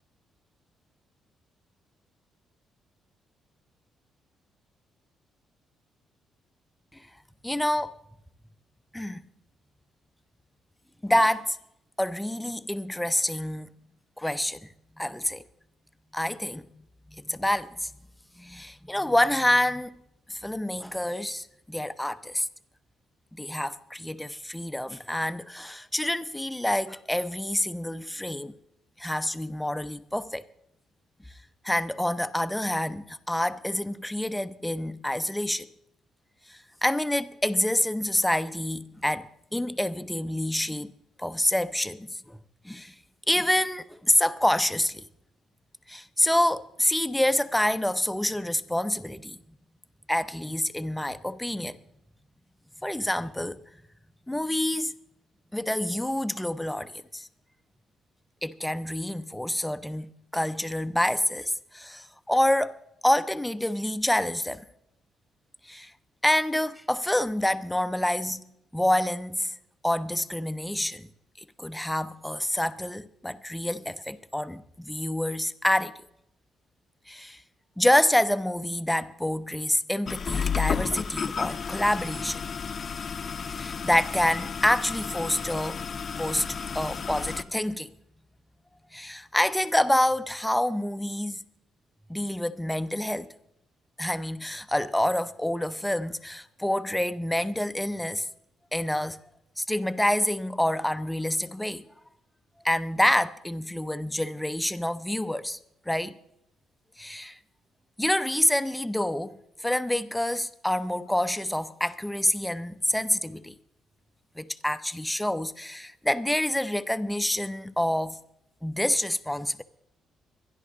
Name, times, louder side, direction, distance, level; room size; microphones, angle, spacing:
voice 1, 7.4-7.9 8.9-9.2 11.0-11.6 12.0-13.7 14.2-14.7 15.0-15.4 16.1-16.7 17.1-17.9 18.4-20.0 20.3-22.5 23.3-28.6 29.0-30.4 31.6-35.7 36.5-40.9 41.2-42.4 42.6-42.9 43.3-45.1 45.9-49.4 50.1-51.8 52.8-53.6 54.3-54.9 55.5-57.3 58.4-64.6 65.7-65.9 66.2-68.4 68.7-69.5 69.8-71.1 71.6-75.9 77.1-77.4 77.8-82.4 83.5-85.8 86.2-86.5 86.7-87.9 88.9-91.4 92.1-93.3 94.0-98.3 98.7-99.2 99.6-101.8 102.6-105.6 105.9-106.2 107.0-107.4 108.0-113.6 114.4-118.2 118.6-119.6, left 1 dB, 5° left, 0.7 m, -27 dB
sound 1, 80.1-87.4, left 6 dB, 45° left, 0.7 m, -32 dB
24.0 x 11.0 x 3.7 m
cardioid pair, 90°, 0 cm